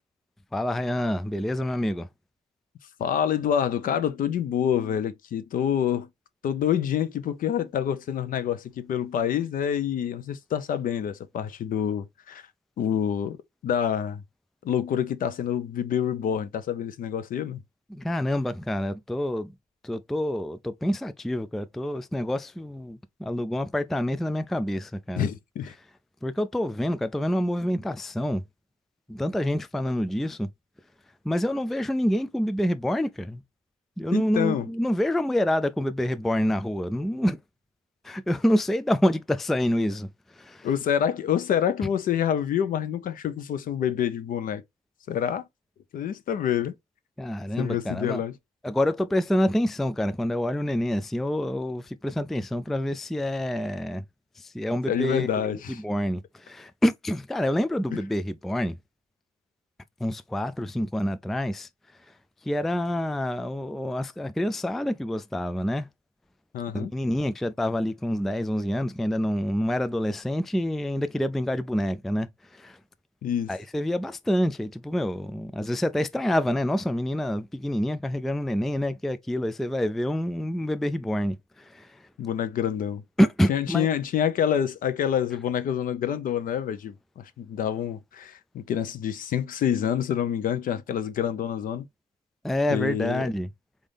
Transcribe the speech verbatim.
Fala, Ryan. Beleza, meu amigo? Fala, Eduardo. Cara, eu tô de boa, velho, aqui. Tô, tô doidinho aqui porque tá acontecendo um negócio aqui pelo país, né? E eu não sei se tu tá sabendo essa parte do, o, da loucura que tá sendo o Bebê Reborn. Tá sabendo esse negócio aí, mano? Caramba, cara, eu tô, tô, tô, tô pensativo, cara. Tô, esse negócio alugou um apartamento na minha cabeça, cara. Porque eu tô vendo, cara, tô vendo uma movimentação, tanta gente falando disso, mas eu não vejo ninguém com bebê reborn, cara. Eu não, não, Então, não vejo a mulherada com bebê reborn na rua. Não- eu não sei da onde que tá saindo isso. ou será que, ou será que você já viu, mas nunca achou que fosse um bebê de boneco? Será? Isso também, né? Esse Caramba, negócio cara. Não. ideológico. Agora eu tô prestando atenção, cara. Quando eu olho o neném assim, eu, eu fico prestando atenção pra ver se é se é um Isso é de bebê verdade. reborn. Cara, eu lembro do bebê reborn, uns quatro, cinco anos atrás, que era o- as- a criançada que gostava, né? As Aham. menininhas que já tava ali com uns dez, onze anos, que ainda não, não era adolescente e ainda queria brincar de boneca, né? Aí Isso. você via bastante, aí tipo, meu, às vezes você até estranhava, né? Nossa, uma menina pequenininha carregando um neném, né? Que é aquilo, aí você vai ver um, um bebê reborn. Boneco grandão. Tinha, Mas, tinha, tinha aquelas, aquelas bonecas grandonas, né, velho? Tipo, acho que davam uma criança de cinco seis anos, se eu não me engano, tinha aquelas grandonas zona. é E verdade.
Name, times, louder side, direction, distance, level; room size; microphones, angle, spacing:
voice 1, 0.5-2.1 17.9-19.5 19.8-25.3 26.2-28.4 29.1-30.5 31.3-33.4 34.0-37.4 38.0-40.1 40.4-40.7 47.2-48.2 48.6-54.0 54.4-58.8 60.0-61.7 62.5-65.9 66.7-72.3 72.5-72.8 73.5-81.9 83.2-83.9 92.4-93.5, equal, ahead, 0.3 m, -27 dB
voice 2, 3.0-6.1 6.4-12.5 12.8-13.4 13.6-14.2 14.6-17.6 25.2-25.7 34.1-34.7 40.6-44.6 45.1-45.5 45.9-46.7 47.6-48.3 54.9-55.8 57.9-58.0 66.5-66.9 73.2-73.5 82.2-83.0 83.5-91.9 92.7-93.3, left 9 dB, 55° left, 0.8 m, -27 dB
4.0 x 3.6 x 3.3 m
cardioid pair, 110°, 17 cm